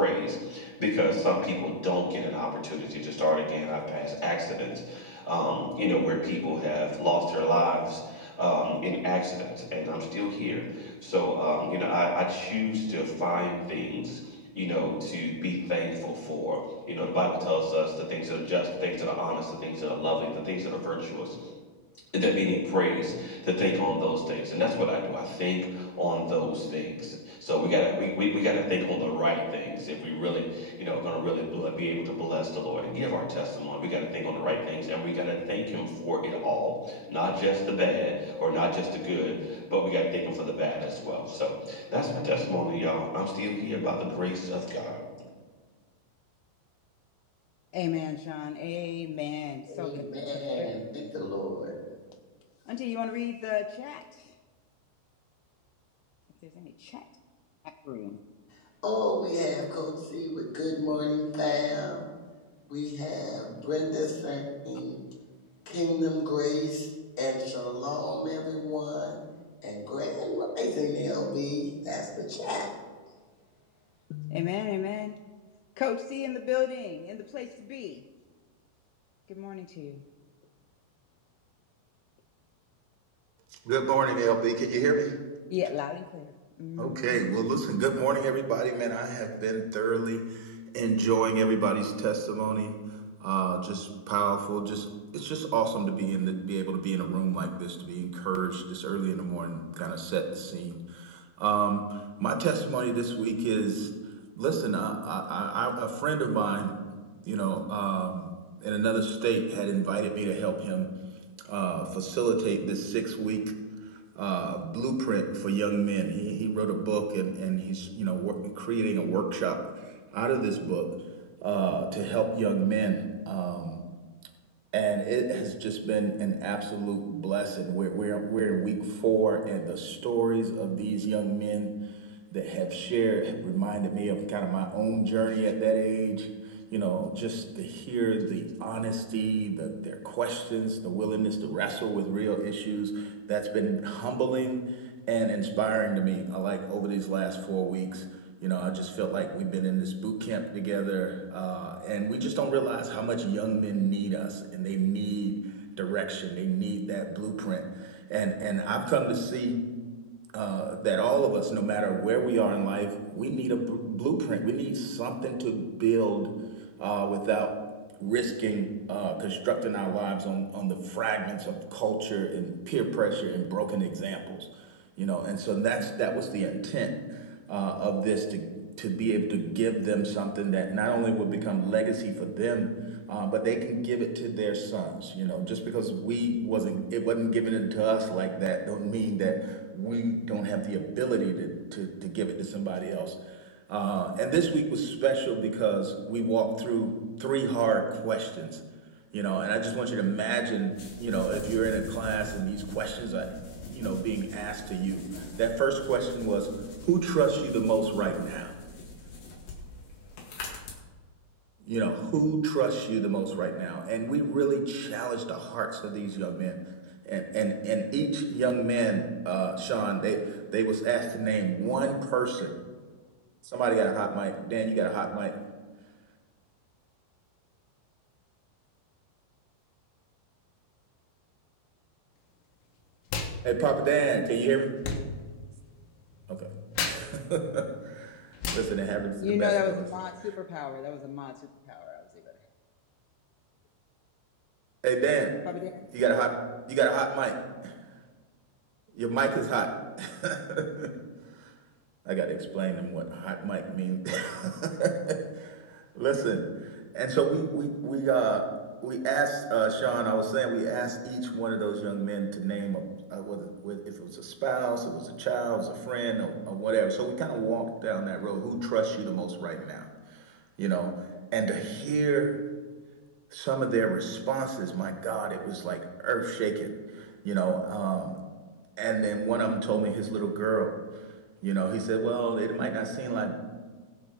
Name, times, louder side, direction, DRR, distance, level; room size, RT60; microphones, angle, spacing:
voice 1, 0.0-16.6 16.9-21.5 22.1-45.0, left 1 dB, 15° left, -6 dB, 4.1 m, -29 dB
voice 2, 47.7-50.0 50.6-50.7 52.7-54.4 56.4-57.0 57.9-58.2 74.1-75.1 75.8-78.0 79.3-80.0 85.5-87.2 239.2-242.3 245.5-245.7, left 12 dB, 90° left, 6 dB, 3.2 m, -33 dB
voice 3, 49.7-51.7 58.5-62.0 62.7-64.4 64.6-65.0 65.7-66.9 67.2-69.2 69.6-72.7, left 2 dB, 40° left, -7 dB, 4.5 m, -31 dB
voice 4, 83.7-85.2 86.8-103.9 104.4-106.8 107.3-108.3 108.6-110.9 111.5-113.5 114.2-120.9 121.4-123.8 124.7-131.7 132.3-148.1 148.4-159.6 160.3-166.3 166.8-167.5 168.0-174.7 175.0-178.5 178.8-182.7 183.1-198.6 199.1-200.7 201.0-203.3 203.7-206.5 206.8-208.5 211.6-216.6 217.1-222.5 223.5-225.3 233.5-234.7 236.3-236.5 236.9-239.8 244.8-245.4 245.9-246.4 246.7-247.4 247.6-247.8 249.0-249.7 250.0-250.9 251.4-251.5 252.1-258.5 258.8-272.4 273.3-278.2 278.8-280.8 281.4-283.3, right 6 dB, 75° right, 5 dB, 3.4 m, -29 dB
sound 1, 200.7-210.7, left 3 dB, 55° left, 3.7 m, -42 dB
sound 2, 233.0-233.4 233.6-239.8, left 4 dB, 75° left, 3.7 m, -37 dB
22.0 x 7.6 x 3.6 m, 1.4 s
omnidirectional pair, 5.8 m